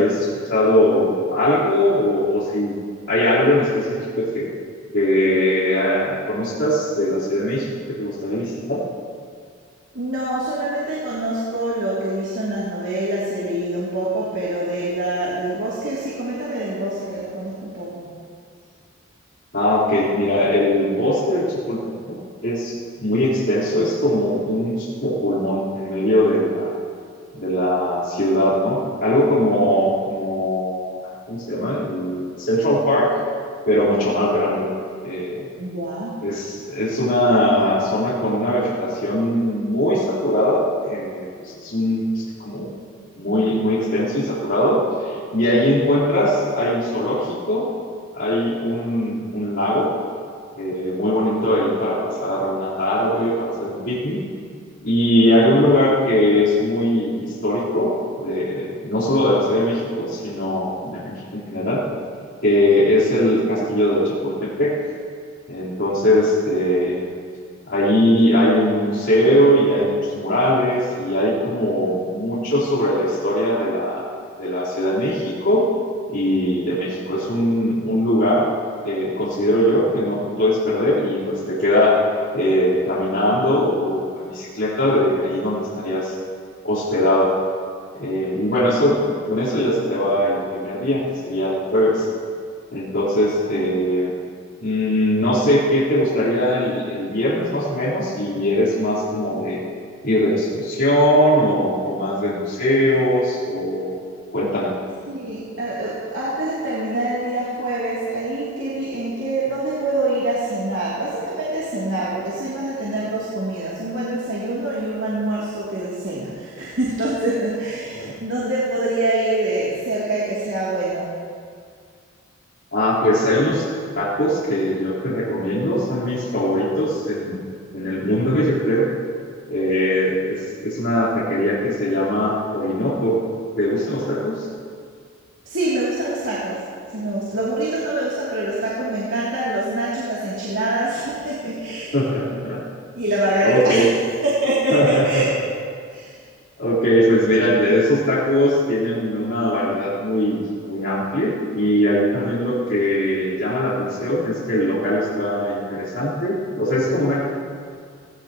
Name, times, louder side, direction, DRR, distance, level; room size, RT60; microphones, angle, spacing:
voice 1, 0.0-2.7 3.1-4.5 4.9-8.8 19.5-22.2 22.4-26.7 27.4-30.9 31.3-33.2 33.7-34.6 35.0-35.5 36.2-42.7 43.1-47.6 48.1-49.9 50.6-54.2 54.8-61.8 62.4-64.7 65.5-67.1 67.7-74.1 74.4-75.7 76.1-78.5 78.8-82.0 82.3-86.1 86.6-87.3 87.9-92.1 92.7-94.1 94.6-99.6 100.0-103.9 104.3-104.7 117.9-118.1 122.7-123.7 124.0-128.8 129.5-133.2 133.6-134.5 141.9-142.6 143.4-143.9 144.7-145.2 146.6-157.3, left 1 dB, 65° left, -11 dB, 4.3 m, -20 dB
voice 2, 9.9-18.1 35.6-36.2 93.5-93.6 105.1-121.1 135.4-141.9 142.9-143.9 144.2-145.3 145.9-146.2, right 1 dB, 70° right, -8 dB, 3.1 m, -25 dB
18.5 x 18.5 x 3.1 m, 2.2 s
head